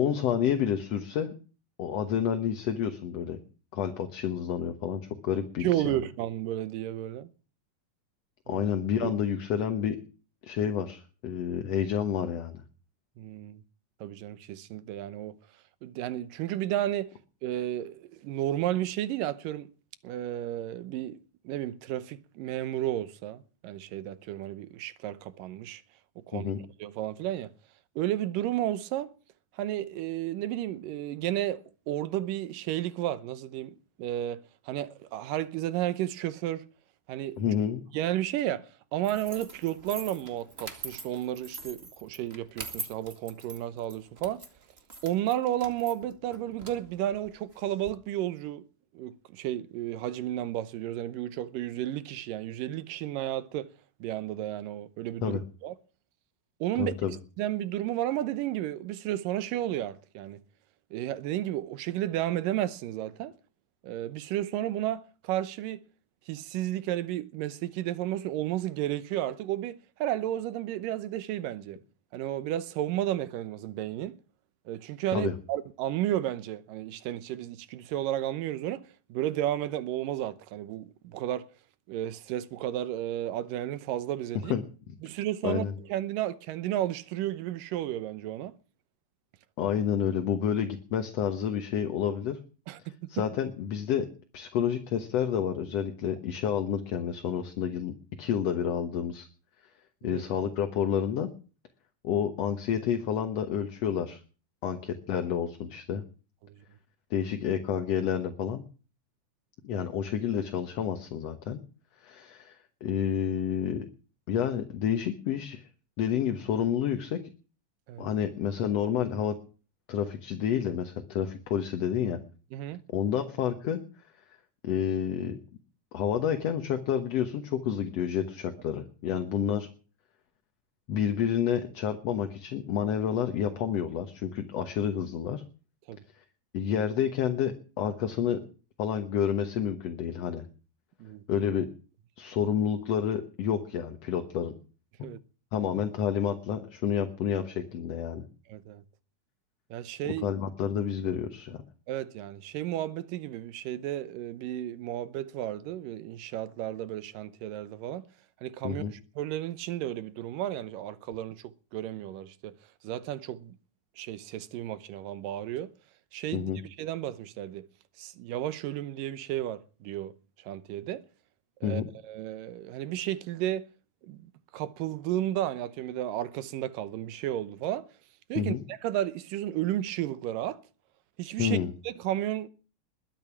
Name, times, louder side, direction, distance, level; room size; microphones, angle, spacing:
voice 1, 0.0-1.3 1.8-3.4 3.7-6.0 8.5-10.0 10.4-12.6 26.3-26.6 37.4-37.8 55.2-55.4 56.8-57.1 75.1-75.3 84.5-85.0 85.4-85.7 89.6-92.4 93.1-94.1 94.3-97.9 98.2-99.3 100.0-101.3 102.0-104.2 104.6-106.0 107.1-108.6 109.6-111.6 112.0-113.9 114.3-115.7 116.0-117.2 118.0-119.3 119.9-122.2 122.9-123.8 124.6-125.4 125.9-129.7 130.9-135.4 136.5-138.4 138.8-140.4 141.3-141.7 142.2-144.5 145.0-145.1 145.5-148.2 150.1-151.6 158.6-158.9 166.3-166.6 171.6-171.9 178.4-178.6 181.4-181.7, left 8 dB, 60° left, 2.0 m, -29 dB
voice 2, 5.6-7.3 8.5-8.6 9.0-9.1 13.2-13.6 14.0-15.4 15.8-17.1 17.4-19.7 20.0-21.2 21.4-25.8 26.2-26.5 26.8-27.5 28.0-29.1 29.5-36.7 37.1-37.5 37.9-38.7 38.9-44.4 45.0-48.6 48.9-53.7 54.0-55.7 56.6-60.4 60.9-63.3 63.8-65.8 66.3-71.8 72.1-74.2 74.7-78.8 79.1-81.5 81.9-84.5 85.0-88.5 92.7-92.9 100.0-100.2 106.4-106.5 117.9-118.1 122.5-122.8 135.9-136.0 141.0-141.2 145.0-145.2 148.5-148.8 149.7-150.2 151.9-158.0 158.4-162.5 162.8-163.5 164.0-165.7 166.1-166.5 166.8-167.7 168.0-170.1 170.5-171.0 171.6-173.6 174.0-177.9 178.3-180.6 181.2-181.6 181.8-182.5, right 13 dB, 85° right, 2.6 m, -32 dB
sound 1, 39.0-47.9, right 3 dB, 25° right, 1.6 m, -44 dB
21.0 x 8.9 x 7.2 m
omnidirectional pair, 3.8 m